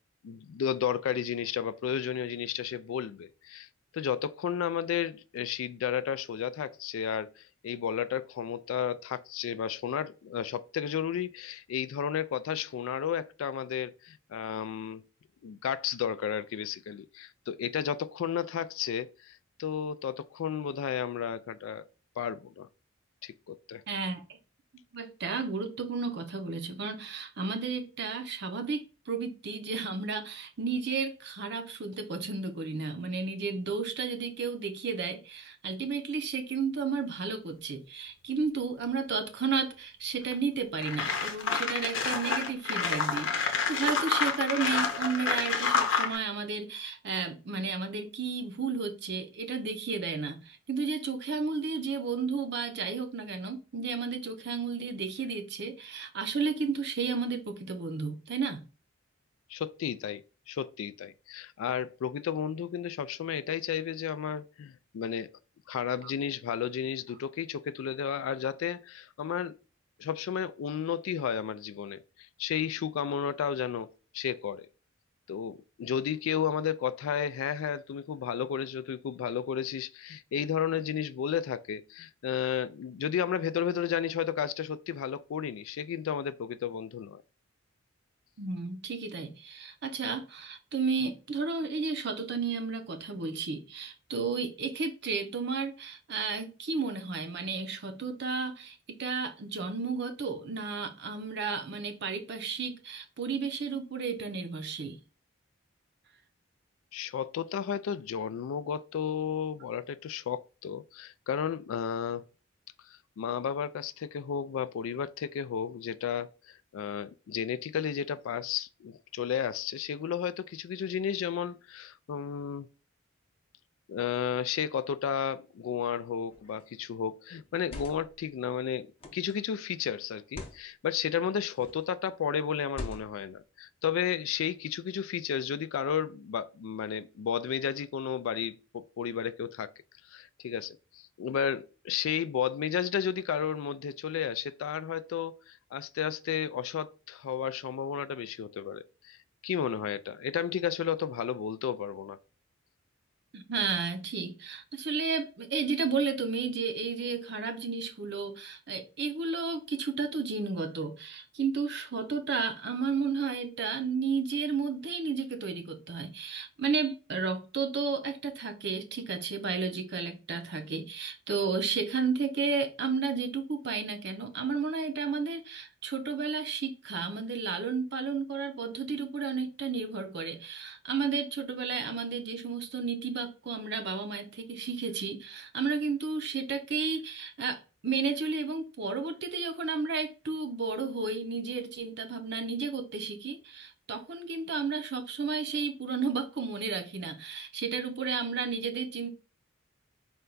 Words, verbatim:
দ- দরকারি জিনিসটা বা প্রয়োজনীয় জিনিসটা সে বলবে। তো যতক্ষণ না আমাদের শিরদাঁড়াটা সোজা থাকছে আর এই বলাটার ক্ষমতা থাকছে বা শোনার, সব থেকে জরুরি এই ধরনের কথা শোনারও একটা আমাদের আহ গাটস দরকার আর কি বেসিক্যালি। তো এটা যতক্ষণ না থাকছে, তো ততক্ষণ বোধহয় আমরা এটা পারবো না ঠিক করতে। হ্যাঁ, একটা গুরুত্বপূর্ণ কথা বলেছো, কারণ আমাদের একটা স্বাভাবিক প্রবৃত্তি যে আমরা নিজের খারাপ শুনতে পছন্দ করি না। মানে নিজের দোষটা যদি কেউ দেখিয়ে দেয়, আলটিমেটলি সে কিন্তু আমার ভালো করছে, কিন্তু আমরা তৎক্ষণাৎ সেটা নিতে পারি না এবং সেটার একটা নেগেটিভ ফিডব্যাক দিই। তো হয়তো সে কারণে অন্যরা আর কি সবসময় আমাদের আহ, মানে আমাদের কি ভুল হচ্ছে এটা দেখিয়ে দেয় না। কিন্তু যে চোখে আঙুল দিয়ে, যে বন্ধু বা যাই হোক না কেন, যে আমাদের চোখে আঙুল দিয়ে দেখিয়ে দিচ্ছে, আসলে কিন্তু সেই আমাদের প্রকৃত বন্ধু, তাই না? সত্যিই তাই, সত্যিই তাই। আর প্রকৃত বন্ধু কিন্তু সবসময় এটাই চাইবে যে আমার, মানে খারাপ জিনিস ভালো জিনিস দুটোকেই চোখে তুলে দেওয়া, আর যাতে আমার সবসময় উন্নতি হয় আমার জীবনে, সেই সুকামনাটাও যেন সে করে। তো যদি কেউ আমাদের কথায় হ্যাঁ হ্যাঁ তুমি খুব ভালো করেছো, তুই খুব ভালো করেছিস, এই ধরনের জিনিস বলে থাকে, আহ যদি আমরা ভেতর ভেতরে জানি হয়তো কাজটা সত্যি ভালো করিনি, সে কিন্তু আমাদের প্রকৃত বন্ধু নয়। হুম, ঠিকই তাই। আচ্ছা, তুমি ধরো এই যে সততা নিয়ে আমরা কথা বলছি, তো এক্ষেত্রে তোমার আহ, কি মনে হয়, মানে সততা এটা জন্মগত, না আমরা মানে পারিপার্শ্বিক পরিবেশের উপরে এটা নির্ভরশীল? সততা হয়তো জন্মগত বলাটা একটু শক্ত, কারণ আহ মা বাবার কাছ থেকে হোক বা পরিবার থেকে হোক, যেটা জেনেটিক্যালি যেটা পাস চলে আসছে, সেগুলো হয়তো কিছু কিছু জিনিস যেমন উম, আহ, সে কতটা গোয়ার হোক বা কিছু হোক, মানে গোয়ার ঠিক না, মানে কিছু কিছু ফিচার্স আর কি, বাট সেটার মধ্যে সততাটা পড়ে বলে আমার মনে হয় না। তবে সেই কিছু কিছু ফিচার্স যদি কারোর বা- মানে বদমেজাজি কোনো বাড়ির প- পরিবারে কেউ থাকে, ঠিক আছে, এবার সেই বদমেজাজটা যদি কারোর মধ্যে চলে আসে, তার হয়তো আস্তে আস্তে অসৎ হওয়ার সম্ভাবনাটা বেশি হতে পারে। কি মনে হয়? এটা এটা আমি ঠিক আসলে অত ভালো বলতেও পারবো না। হ্যাঁ, ঠিক। আসলে এই যেটা বললে তুমি, যে এই যে খারাপ জিনিসগুলো, আহ, এগুলো কিছুটা তো জিনগত, কিন্তু সততা আমার মনে হয় এটা নিজের মধ্যেই নিজেকে তৈরি করতে হয়। মানে রক্ত তো একটা থাকে, ঠিক আছে, বায়োলজিক্যাল একটা থাকে, তো সেখান থেকে আমরা যেটুকু পাই না কেন, আমার মনে হয় এটা আমাদের ছোটবেলার শিক্ষা, আমাদের লালন পালন করার পদ্ধতির উপরে অনেকটা নির্ভর করে। আমাদের ছোটবেলায় আমাদের যে সমস্ত নীতিবাক্য আমরা বাবা মায়ের থেকে শিখেছি, আমরা কিন্তু সেটাকেই আহ, মেনে চলি, এবং পরবর্তীতে যখন আমরা একটু বড় হই, নিজের চিন্তা ভাবনা নিজে করতে শিখি, তখন কিন্তু আমরা সব সময় সেই পুরনো বাক্য মনে রাখি না, সেটার উপরে আমরা নিজেদের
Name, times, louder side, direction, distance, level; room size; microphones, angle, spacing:
voice 1, 0.2-3.7 3.9-7.3 7.6-15.0 15.4-21.9 22.2-22.7 23.2-23.8 59.5-60.2 60.5-65.3 65.7-69.6 70.0-72.0 72.4-74.7 75.3-87.2 106.9-112.2 113.2-116.3 116.7-122.7 123.9-139.7 140.1-149.2 149.4-152.2, left 8 dB, 85° left, 0.3 m, -32 dB
voice 2, 23.9-24.2 24.9-58.6 88.4-105.0 153.3-199.1, right 5 dB, 55° right, 0.6 m, -33 dB
sound 1, 40.3-40.4 40.8-46.2, left 5 dB, 65° left, 0.7 m, -29 dB
sound 2, 126.3-126.6 127.4-128.2 129.0-129.3 130.2-130.6 131.5-131.9 132.7-133.3, left 2 dB, 30° left, 0.6 m, -43 dB
4.3 x 2.2 x 3.8 m
head